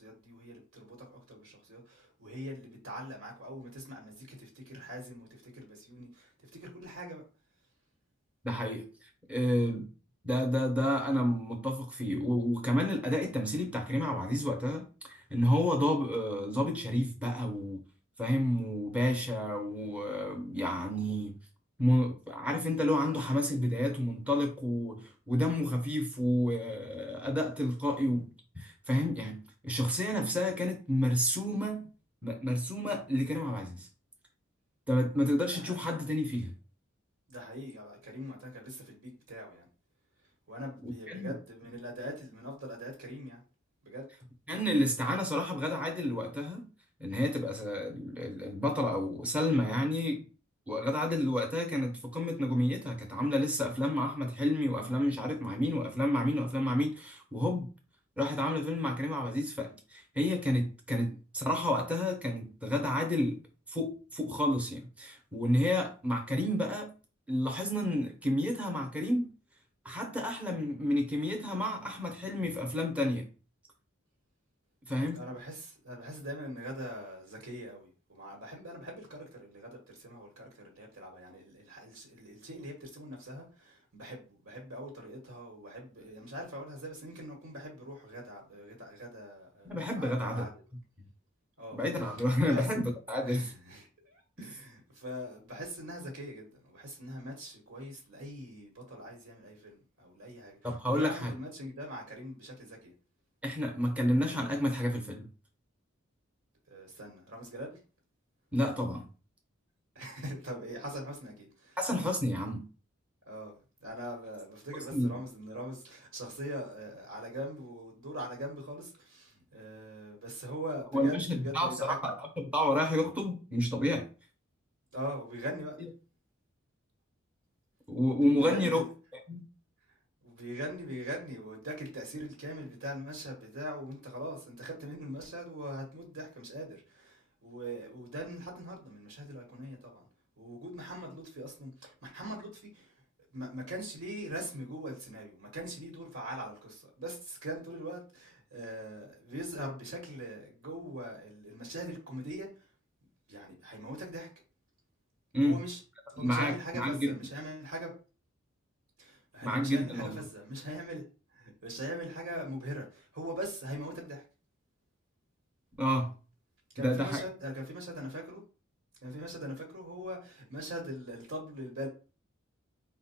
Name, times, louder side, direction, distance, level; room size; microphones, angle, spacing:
voice 1, 0.0-7.2 35.5-35.8 37.3-39.7 40.5-43.4 43.8-44.1 75.1-90.6 91.6-91.8 92.5-92.7 93.2-102.9 106.7-107.8 109.9-111.8 113.3-122.1 124.9-125.8 128.0-128.9 130.2-140.1 140.4-143.0 143.3-152.7 153.3-154.3 155.4-155.8 156.1-157.9 159.0-161.0 161.3-164.2 166.7-168.4 169.0-171.9, equal, 80° right, 1.2 m, -42 dB
voice 2, 8.4-8.9 9.3-9.9 10.2-17.8 18.2-21.4 21.8-28.3 28.5-31.9 32.2-33.9 34.9-36.5 40.8-41.3 44.5-46.7 47.0-50.3 50.7-57.7 58.2-63.4 63.7-66.9 67.3-69.3 69.8-73.3 74.9-75.2 89.7-90.4 91.8-93.5 94.4-94.5 100.6-101.3 103.4-105.3 108.5-109.1 111.8-112.6 114.9-115.1 120.9-124.1 127.9-128.8 129.3-129.4 155.3-155.5 156.2-157.1 159.4-160.1 165.8-166.1 166.8-167.2, left 1 dB, 5° right, 0.7 m, -30 dB
4.5 x 2.1 x 4.2 m
head